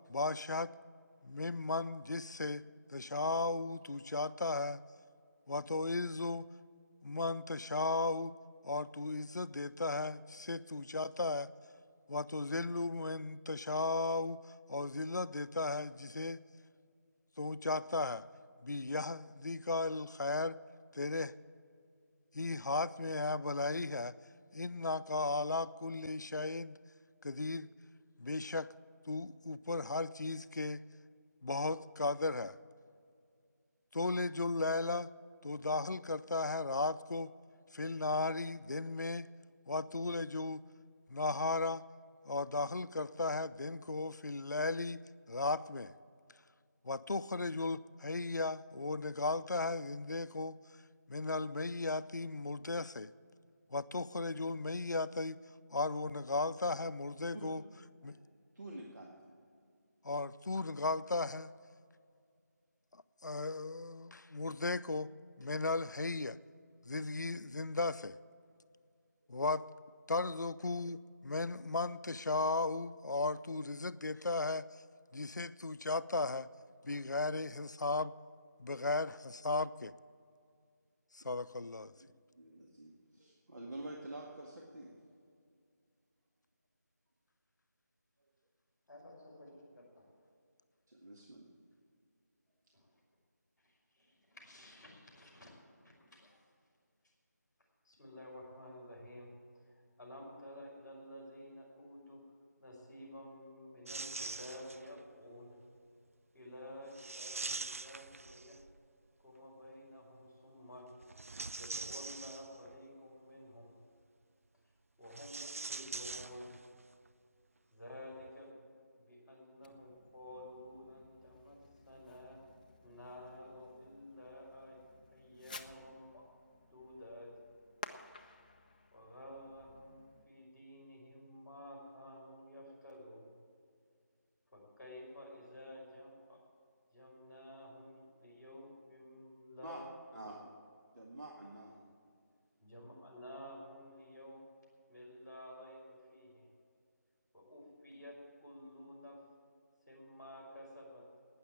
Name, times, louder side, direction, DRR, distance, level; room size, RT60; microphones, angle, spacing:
voice 1, 0.1-0.7 1.2-2.6 2.9-4.8 5.5-6.5 7.0-8.3 8.6-11.5 12.1-14.4 14.7-16.4 17.4-18.2 18.6-20.6 20.9-21.3 22.3-24.1 24.5-26.8 27.2-27.7 28.2-28.7 29.1-30.8 31.4-32.6 33.9-35.1 35.4-37.3 37.7-39.3 39.7-40.6 41.1-41.8 42.3-45.0 45.3-45.9 46.8-50.6 51.1-53.1 53.7-55.4 55.7-57.6 58.0-58.2 60.0-61.5 63.2-65.1 65.4-66.4 66.9-68.1 69.3-69.6 70.1-74.7 75.1-76.5 76.8-78.1 78.6-79.9 81.1-81.9, left 3 dB, 80° left, 16 dB, 0.5 m, -35 dB
voice 2, 58.6-59.3 82.4-84.9 90.9-91.5 139.6-139.8 140.1-140.4 140.9-141.8, right 1 dB, 70° right, -1 dB, 1.9 m, -48 dB
voice 3, 88.9-89.5 89.7-90.0 92.7-93.0 93.6-96.4 97.8-102.2 102.6-105.5 106.3-108.6 109.2-110.9 111.6-113.7 115.0-116.5 117.7-118.6 119.0-121.6 121.8-122.4 122.8-124.8 125.1-126.3 126.7-127.3 128.9-133.3 134.5-136.4 136.9-139.8 142.6-144.4 144.9-146.5 147.3-149.2 149.9-151.1, left 1 dB, 10° left, -13 dB, 4.4 m, -52 dB
sound 1, 103.9-105.0 106.9-108.8 111.0-112.8 115.0-116.8 117.1-117.2 118.1-118.3, right 3 dB, 50° right, 0.4 m, -43 dB
Fireworks, 119.6-130.3, left 3 dB, 25° left, 0.5 m, -55 dB
12.0 x 9.6 x 9.0 m, 2.3 s
figure-of-eight pair, 165°, 10 cm